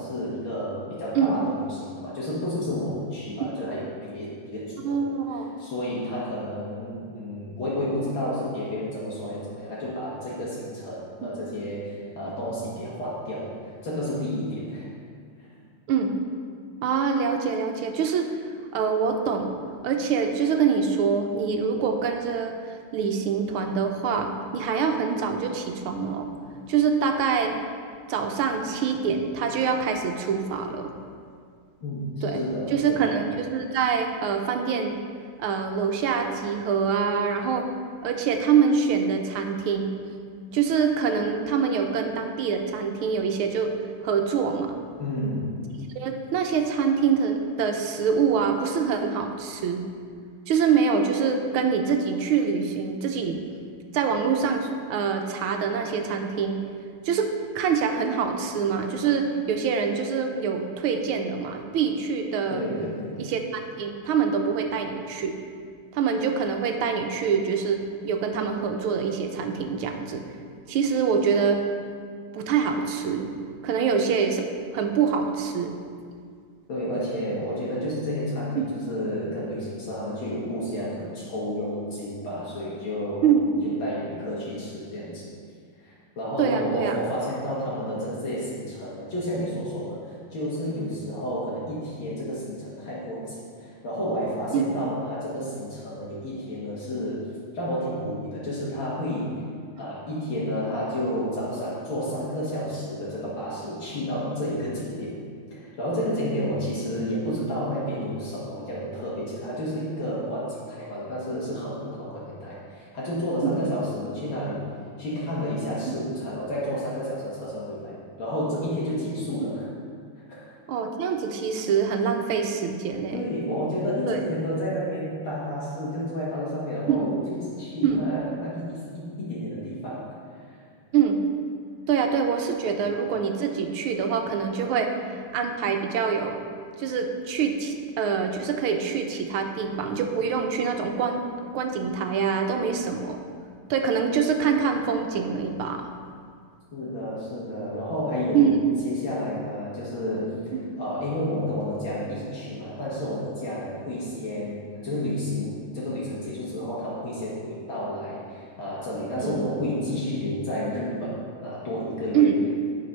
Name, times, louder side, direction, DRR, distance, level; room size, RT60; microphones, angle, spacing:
voice 1, 0.0-5.2 5.6-13.6 13.8-14.9 15.4-15.5 31.8-33.2 45.0-45.6 62.5-63.2 76.7-83.3 83.6-85.3 85.8-97.3 97.5-99.4 99.8-105.2 105.5-114.6 115.0-119.7 120.3-120.5 123.1-130.1 130.5-130.6 146.7-150.5 150.8-162.4, equal, 70° left, -7 dB, 2.4 m, -31 dB
voice 2, 4.8-5.5 15.9-16.1 16.8-18.3 18.7-19.5 19.8-26.3 26.7-27.5 28.1-30.9 32.2-32.4 32.7-35.0 35.4-37.7 38.0-39.9 40.5-43.7 44.0-44.8 45.9-49.9 50.5-53.3 53.9-56.6 57.0-62.6 63.2-65.4 65.9-70.2 70.7-71.6 72.3-73.3 73.6-74.5 74.7-75.7 78.6-78.7 83.2-83.6 86.4-87.0 94.5-94.6 113.4-113.6 120.7-123.2 124.1-124.2 126.9-127.1 127.8-128.0 130.9-131.2 131.9-134.9 135.3-136.4 136.8-141.2 141.5-143.2 143.7-145.9 148.3-148.6 150.5-150.6 159.2-159.4 162.1-162.5, right 6 dB, 80° right, 5 dB, 1.6 m, -25 dB
9.7 x 5.2 x 5.4 m, 2.1 s
omnidirectional pair, 2.3 m